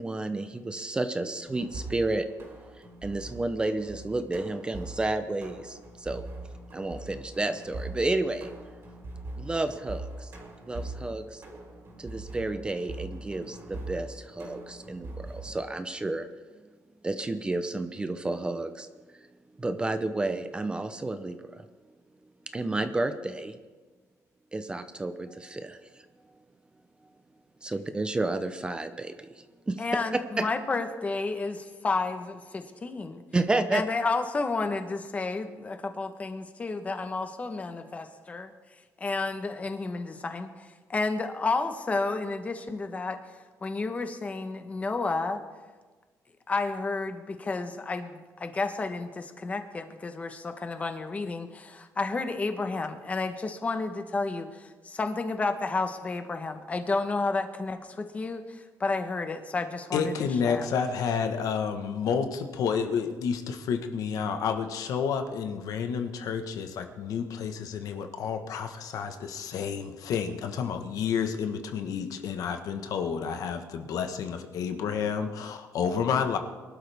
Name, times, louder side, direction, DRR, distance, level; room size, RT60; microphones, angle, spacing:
voice 1, 0.0-2.5 3.0-6.2 6.7-8.5 9.4-10.3 10.6-11.4 12.0-16.3 17.0-19.3 19.6-21.6 22.5-23.6 24.5-26.1 27.6-29.8 30.4-30.5 33.3-33.8, right 2 dB, 15° right, 9 dB, 0.7 m, -31 dB
sound 1, 1.5-15.5, right 2 dB, 40° right, 4.0 m, -42 dB
voice 2, 29.8-33.2 33.7-38.5 39.0-43.2 43.6-45.4 46.5-60.7, left 3 dB, 20° left, 7 dB, 1.1 m, -31 dB
voice 3, 59.9-76.4, left 6 dB, 70° left, 6 dB, 1.3 m, -30 dB
23.5 x 12.0 x 3.5 m, 1.3 s
cardioid pair, 150°, 6 cm